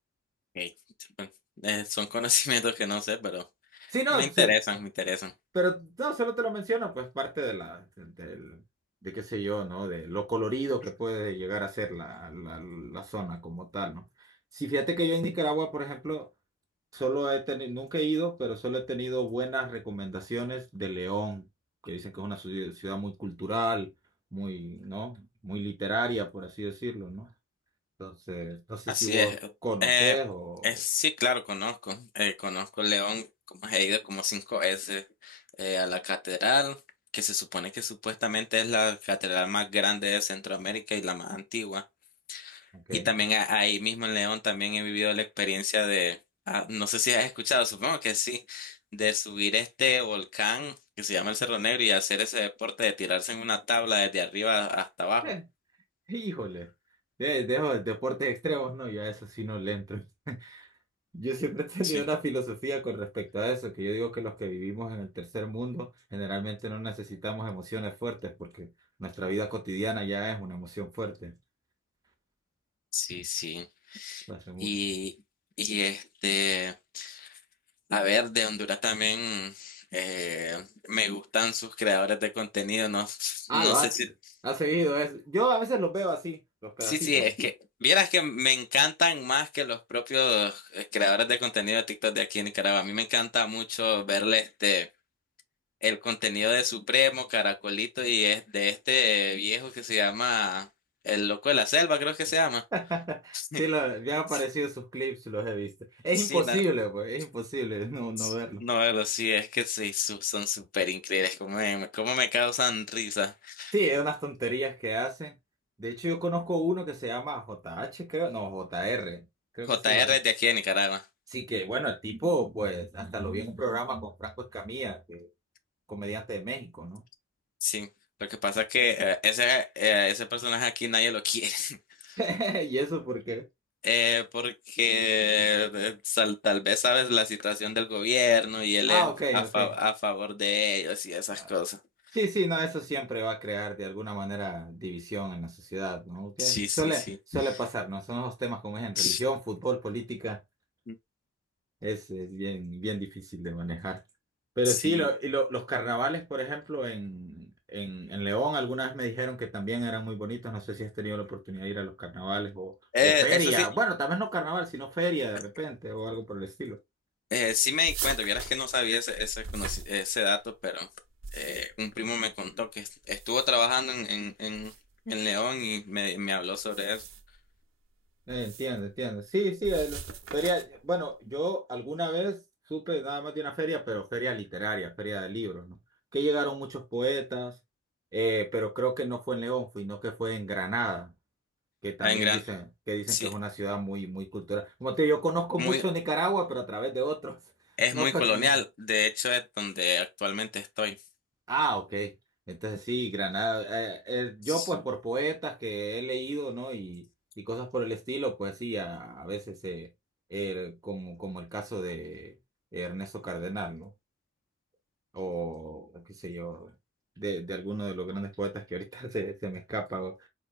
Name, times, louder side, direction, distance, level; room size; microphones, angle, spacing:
voice 1, 1.6-3.4 4.1-5.3 28.9-29.4 29.8-30.2 30.6-33.3 33.6-36.8 37.1-41.8 42.3-42.6 42.9-46.2 46.5-55.3 61.8-62.0 72.9-74.3 74.6-75.1 75.6-77.3 77.9-84.1 86.8-87.5 87.8-94.9 95.8-100.7 101.0-102.6 103.5-103.6 106.2-106.6 108.2-108.3 108.6-113.7 119.7-121.0 127.6-127.9 128.4-131.8 132.0-132.2 133.8-141.8 146.4-147.2 149.0-149.2 150.9-151.0 154.7-155.1 162.9-163.7 167.3-170.9 171.3-174.7 175.1-177.0 192.0-192.4 193.1-193.3 195.6-195.8 197.8-201.0 204.5-204.7, left 6 dB, 40° left, 0.4 m, -27 dB
voice 2, 3.9-4.5 5.5-8.6 9.0-14.3 14.5-16.3 16.9-21.5 21.8-23.9 24.3-27.3 28.0-29.3 29.6-30.7 42.7-43.1 55.2-55.4 56.1-56.7 57.2-60.7 61.1-68.7 69.0-71.3 74.3-74.7 83.5-83.9 84.4-87.2 102.7-105.7 106.0-108.6 113.7-115.3 115.8-119.3 119.5-120.1 121.3-125.3 125.9-127.0 132.2-133.5 138.9-139.7 141.3-141.5 142.1-150.4 151.8-154.0 154.6-162.7 163.0-166.8 178.3-180.0 180.3-182.4 182.7-185.8 186.1-187.6 188.1-191.1 191.8-197.4 197.9-198.5 201.5-202.1 202.5-207.1 207.4-209.9 210.3-212.3 212.7-213.9 215.1-216.7 217.2-220.3, right 2 dB, 15° right, 0.5 m, -32 dB
sound 1, 167.9-170.5 171.0-171.9 173.0-173.7 174.5-174.8 176.6-177.3 178.3-178.8 179.6-180.8, right 6 dB, 75° right, 0.5 m, -39 dB
4.4 x 2.5 x 2.4 m
head